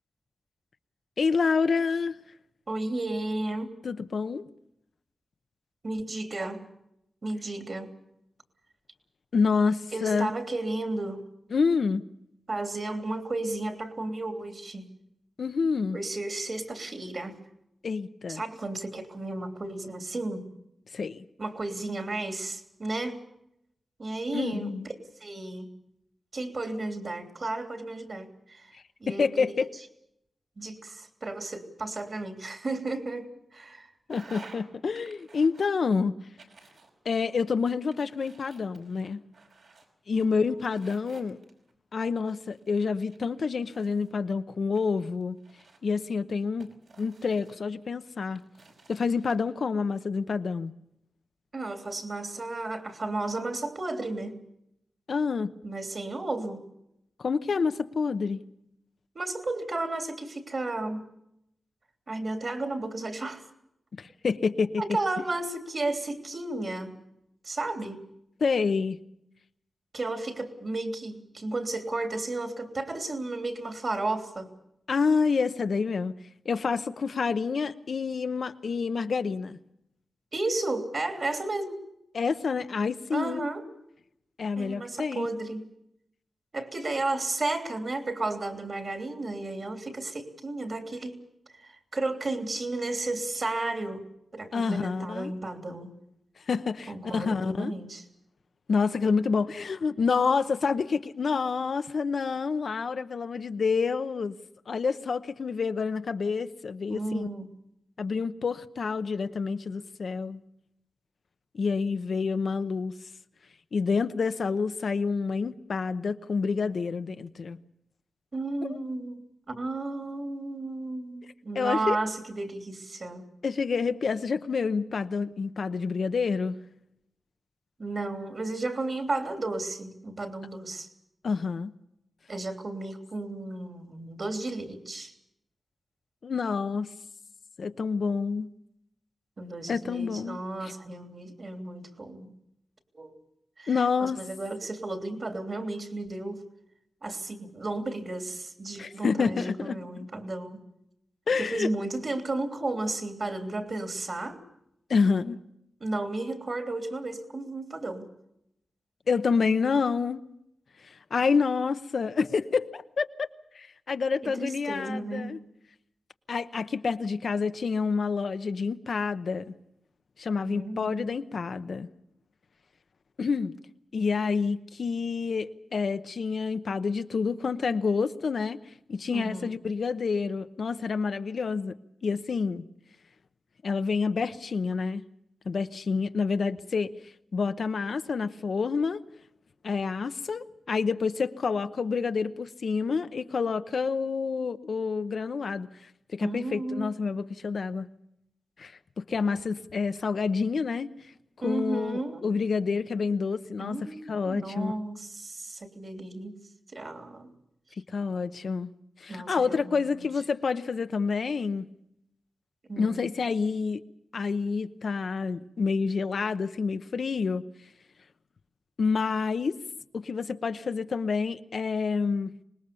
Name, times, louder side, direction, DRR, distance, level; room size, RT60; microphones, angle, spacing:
voice 1, 1.2-2.2 3.8-4.4 9.3-10.3 11.5-12.1 15.4-16.0 17.8-18.4 20.9-21.2 24.3-24.9 28.7-29.7 34.1-36.2 37.0-39.2 40.1-41.4 41.9-45.4 45.8-46.7 47.0-48.4 48.9-50.7 55.1-55.5 57.2-58.4 64.0-64.7 68.4-69.0 74.9-76.1 76.4-79.6 82.1-83.4 84.4-85.3 94.5-95.3 96.5-97.7 98.7-104.4 104.7-107.3 108.0-110.4 111.5-112.9 113.7-117.6 118.6-118.7 121.5-122.0 123.4-126.5 131.2-131.7 136.2-136.9 137.6-138.5 139.7-140.7 143.7-144.2 148.8-149.8 151.3-151.7 154.9-155.4 159.1-160.2 160.8-163.3 163.5-165.4 166.3-169.5 170.2-171.9 173.2-173.5 173.9-178.6 178.9-181.8 182.0-182.6 183.6-185.0 185.4-186.9 187.3-189.0 189.6-195.7 196.1-197.9 198.6-200.9 201.4-203.8 204.1-204.7 207.9-208.7 209.0-211.7 212.8-213.8 214.1-217.4 218.8-219.6 219.9-222.3, left 5 dB, 60° left, 9 dB, 0.9 m, -28 dB
voice 2, 2.7-3.7 5.8-6.6 7.2-7.9 9.9-11.2 12.5-14.9 15.9-17.4 18.3-20.4 21.4-23.2 24.0-24.7 25.2-25.7 26.3-28.7 29.0-29.6 30.6-33.9 40.2-40.5 51.5-54.4 55.6-56.6 59.1-61.0 62.1-63.4 64.8-67.0 67.4-68.0 69.9-74.5 80.3-81.8 83.1-83.7 84.6-85.6 86.5-91.2 91.6-94.0 94.3-95.9 96.9-98.0 106.9-107.5 118.3-119.2 119.5-123.2 127.8-130.9 132.3-135.1 139.4-142.3 142.9-143.1 143.6-143.7 144.0-146.4 147.0-150.6 151.4-154.4 155.8-158.1 164.2-165.3 170.5-171.1 179.1-179.5 196.2-196.9 201.4-202.2 203.6-206.4 206.7-207.3 209.1-210.0 212.7-213.0, right 2 dB, 40° right, 6 dB, 3.2 m, -33 dB
sound 1, 34.1-34.6 35.0-35.9 36.4-37.5 37.9-39.9 40.2-41.7 42.3-44.2 44.7-46.0 46.6-47.9 48.4-49.3, right 3 dB, 65° right, 5.3 m, -53 dB
25.0 x 20.5 x 7.0 m, 0.78 s
wide cardioid pair, 145°, 0 cm